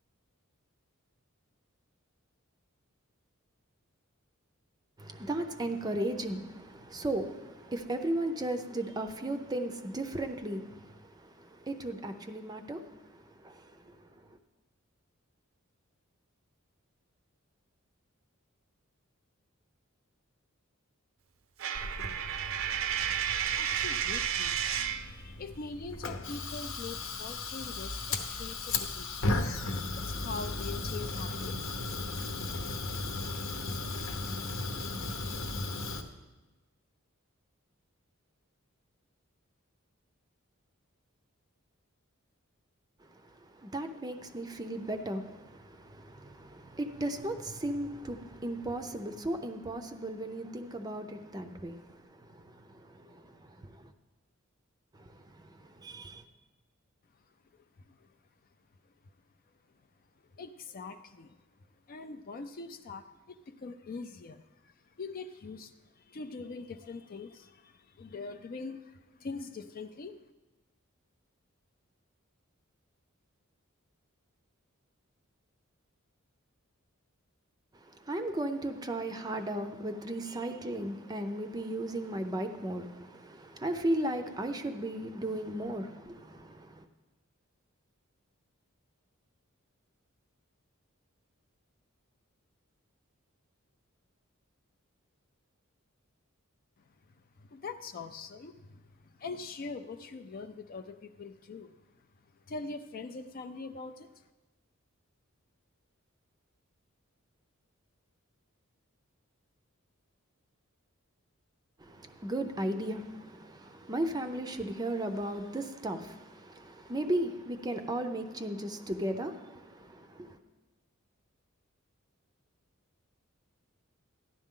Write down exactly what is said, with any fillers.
That's encouraging. So, if everyone just did a few things differently, it would actually matter? Absolutely. If millions of people make small changes, it creates a big impact. It's how real change happens. That makes me feel better. It does not seem too impossible, so impossible when you think about it that way. Exactly. And once you start, it becomes easier. You get used to doing different things, do- doing things differently. I'm going to try harder with recycling and maybe using my bike more. I feel like I should be doing more. That's awesome. And share what you learn with other people too. Tell your friends and family about it. Good idea. My family should hear about this stuff. Maybe we can all make changes together.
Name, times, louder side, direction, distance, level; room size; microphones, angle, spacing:
voice 1, 5.0-14.4 43.0-53.9 54.9-56.2 77.7-86.9 111.8-120.4, right 1 dB, 20° right, 0.5 m, -36 dB
Coin (dropping), 21.6-25.1, right 9 dB, 65° right, 0.6 m, -32 dB
Fire, 21.7-36.0, left 3 dB, 65° left, 0.9 m, -36 dB
voice 2, 22.0-29.3 30.0-31.6 57.8-58.1 60.3-61.3 61.9-70.2 97.4-101.7 102.5-104.3, left 4 dB, 40° left, 0.4 m, -43 dB
13.5 x 10.5 x 3.7 m
head